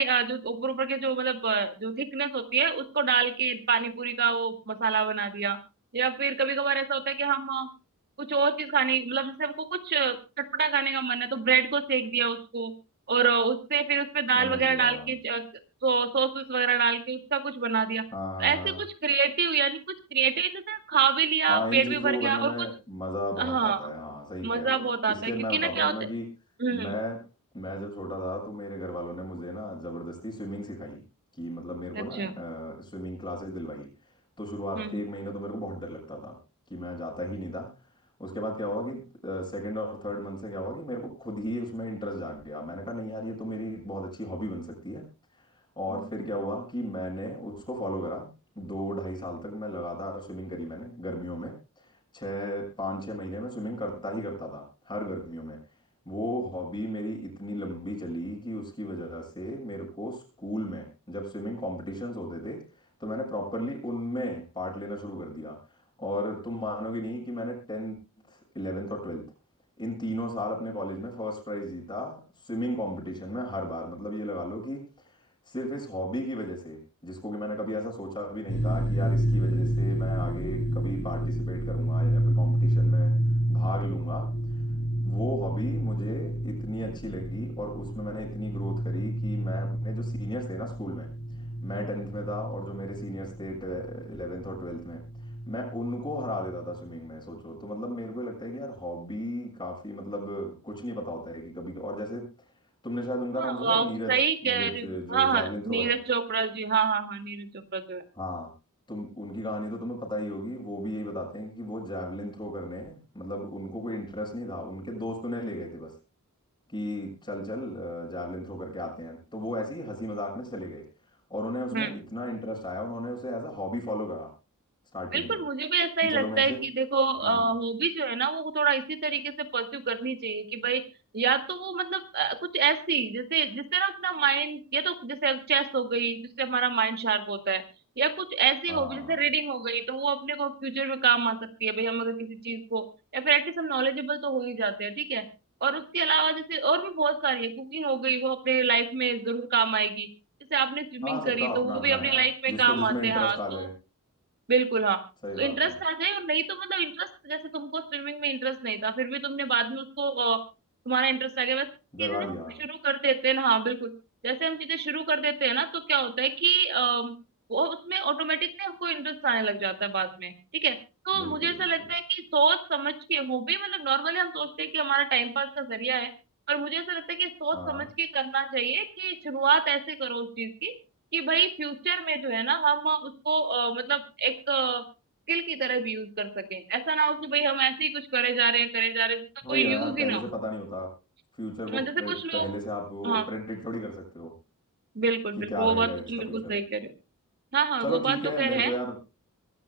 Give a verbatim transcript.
अ, जो ऊपर ऊपर के जो मतलब अ, जो थिकनेस होती है उसको डाल के पानी पूरी का वो मसाला बना दिया। या फिर कभी-कभार ऐसा होता है कि हम अ, कुछ और चीज़ खाने मतलब जैसे हमको कुछ अ, चटपटा खाने का मन है तो ब्रेड को सेक दिया उसको और अ, उससे फिर उसपे दाल समझ वगैरह गया। डाल के च सॉ सॉस-वॉस वगैरह डाल के उसका कुछ बना दिया। तो ऐसे हाँ, कुछ क्रिएटिव यानी कुछ क्रिएटिव इन द सेंस खा भी लिया, हाँ, इन पेट भी चीज़ों भर को गया करने और कुछ में मज़ा बहुत आता है। हाँ, हाँ, सही कह रहे मज़ा हो। बहुत आता है इसलिए मैं क्योंकि ना बताता क्या हूँ ना होता है कि हुँ, मैं मैं जब छोटा था तो मेरे घर वालों ने मुझे ना ज़बरदस्ती स्विमिंग सिखाई कि मतलब मेरे को ना अच्छा। अ, स्विमिंग क्लासेस दिलवाई। तो शुरुआत हुँ, के एक हुँ। महीने तो मेरे को बहुत डर लगता था कि मैं जाता ही नहीं था। उसके बाद क्या हुआ कि सेकंड और थर्ड मंथ से क्या हुआ कि मेरे को खुद ही उसमें इंटरेस्ट जाग गया। मैंने कहा नहीं यार ये तो मेरी बहुत अच्छी हॉबी बन सकती है। और फिर क्या हुआ कि मैंने उसको फॉलो करा। दो ढाई साल तक मैं लगातार स्विमिंग करी मैंने गर्मियों में। छः पाँच छः महीने में स्विमिंग करता ही करता था हर गर्मियों में। वो हॉबी मेरी इतनी लंबी चली कि उसकी वजह से मेरे को स्कूल में जब स्विमिंग कॉम्पिटिशन्स होते थे तो मैंने प्रॉपरली उनमें पार्ट लेना शुरू कर दिया। और तुम मानोगे नहीं कि मैंने टेंथ इलेवेंथ और ट्वेल्थ इन तीनों साल अपने कॉलेज में फर्स्ट प्राइज जीता स्विमिंग कंपटीशन में हर बार। मतलब ये लगा लो कि सिर्फ इस हॉबी की वजह से जिसको कि मैंने कभी ऐसा सोचा भी नहीं था कि यार इसकी वजह से मैं आगे कभी पार्टिसिपेट करूंगा या फिर कंपटीशन में भाग लूंगा। वो हॉबी मुझे इतनी अच्छी लगी और उसमें मैंने इतनी ग्रोथ करी कि मैं अपने जो सीनियर्स थे ना स्कूल में, मैं टेंथ में था और जो मेरे सीनियर्स थे इलेवेंथ और ट्वेल्थ में, मैं उनको हरा देता था स्विमिंग में। सोचो तो मतलब मेरे को लगता है कि यार हॉबी काफ़ी मतलब कुछ नहीं पता होता है कि कभी। और जैसे तुमने शायद उनका हाँ, नाम सुना है, आप नीरज सही कह नीरज रही हो। हाँ, जो हाँ, जैवलिन थ्रोअर नीरज है। चोपड़ा जी। हाँ, हाँ, हाँ, नीरज चोपड़ा जो है। हाँ, तुम उनकी कहानी तो तुम्हें पता ही होगी। वो भी यही बताते हैं कि वो जैवलिन थ्रो करने मतलब उनको कोई इंटरेस्ट नहीं था, उनके दोस्त उन्हें ले गए थे बस कि चल चल जैवलिन थ्रो करके आते हैं। तो वो ऐसे ही हंसी मजाक में चले गए और उन्हें उसमें हुँ। इतना इंटरेस्ट आया उन्होंने उसे एज अ हॉबी फॉलो करा स्टार्टिंग में बिल्कुल, मुझे भी ऐसा कि ही चलो लगता मैं है इसे। कि देखो अ, हम्म। हॉबी जो है ना वो थोड़ा इसी तरीके से परस्यू करनी चाहिए कि भाई या तो वो मतलब अ, कुछ ऐसी जैसे जिससे ना अपना माइंड या तो जैसे चेस हो गई जिससे हमारा माइंड शार्प होता है या कुछ ऐसी हॉबी जैसे हाँ, रीडिंग हो गई तो वो अपने को फ्यूचर में काम आ सकती है भाई हम अगर किसी चीज को या फिर एटलीस्ट हम नॉलेजेबल तो हो ही जाते हैं ठीक है। और उसके अलावा जैसे और भी बहुत सारी है कुकिंग हो गई वो अपने लाइफ में जरूर काम आएगी। जैसे आपने हाँ, स्विमिंग सबका करी तो अपना वो भी अपना अपनी है, लाइफ में जिसको काम जिसमें आते हैं हाँ इंटरेस्ट आ तो जाए। बिल्कुल हाँ। सही तो बात है। इंटरेस्ट आ जाए और नहीं तो मतलब इंटरेस्ट जैसे तुमको स्विमिंग में इंटरेस्ट नहीं था फिर भी तुमने बाद में उसको अ, तुम्हारा इंटरेस्ट आ गया बस चीजें जगा जब दिया। हम शुरू कर देते हैं ना हाँ बिल्कुल जैसे हम चीजें शुरू कर देते हैं ना तो क्या होता है कि अम, वो उसमें ऑटोमेटिकली हमको इंटरेस्ट आने लग जाता है बाद में ठीक है। तो मुझे बिल्कुल ऐसा बिल्कुल। लगता है कि सोच समझ के वो भी मतलब नॉर्मली हम सोचते हैं कि हमारा टाइम पास का जरिया है पर मुझे ऐसा लगता है कि सोच समझ हाँ, के करना चाहिए कि शुरुआत ऐसे करो उस चीज की कि भाई फ्यूचर में जो है ना हम उसको अ, मतलब एक स्किल की तरह भी यूज कर सकें ऐसा ना हो कि भाई हम ऐसे ही कुछ करे जा रहे हैं करे जा रहे हैं जिसका कोई वही है ना, यूज ही ना पहले से हो। पता नहीं होता फ्यूचर को। हाँ, जैसे कुछ प- लोग पहले से आप वो हाँ प्रेडिक्ट थोड़ी कर सकते हो बिल्कुल कि बिल्कुल क्या वो बात रहेगा तो तुम इसका बिल्कुल फ्यूचर। सही कह रहे हो। हाँ हाँ चलो वो बात ठीक तो है, खैर मेरे है। को यार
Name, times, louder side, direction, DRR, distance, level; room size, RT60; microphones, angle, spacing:
voice 1, 0.0-5.6 5.9-7.7 8.2-12.7 13.1-15.5 15.8-18.1 18.4-22.5 23.4-23.8 24.4-25.9 26.6-26.9 31.9-32.3 34.8-35.0 45.9-46.0 103.4-108.0 121.7-122.0 125.1-130.8 131.1-137.6 138.0-142.8 143.1-145.2 145.6-150.1 150.5-153.7 154.5-155.0 155.4-160.4 160.9-161.7 162.0-162.3 162.6-163.9 164.2-167.1 167.5-170.8 171.0-176.1 176.5-180.7 181.1-184.8 185.3-190.2 191.7-192.5 193.0-193.3 195.0-196.9 197.5-198.7, right 5 dB, 45° right, 8 dB, 2.1 m, -27 dB
voice 2, 14.3-15.1 18.1-18.8 21.5-26.2 26.7-27.2 27.5-31.0 31.4-33.9 34.4-36.4 36.7-37.7 38.2-45.1 45.4-45.5 45.8-51.5 52.1-55.6 56.0-62.6 63.0-65.6 66.0-68.0 68.3-69.3 69.8-74.8 75.5-83.1 83.5-84.3 85.0-91.1 91.6-95.0 95.5-102.3 102.8-104.2 104.4-106.0 108.1-108.5 108.9-115.9 116.7-120.8 121.3-124.3 124.9-125.4 126.0-126.6 127.2-127.5 138.7-139.2 151.0-153.7 155.2-155.7 161.9-162.6 171.1-171.9 177.5-177.9 189.4-190.9 191.4-194.3 195.4-196.6 197.8-199.0, equal, 20° left, -1 dB, 6.7 m, -35 dB
sound 1, 78.5-96.8, right 1 dB, 55° left, 2.9 m, -29 dB
25.0 x 13.0 x 2.2 m, 0.30 s
head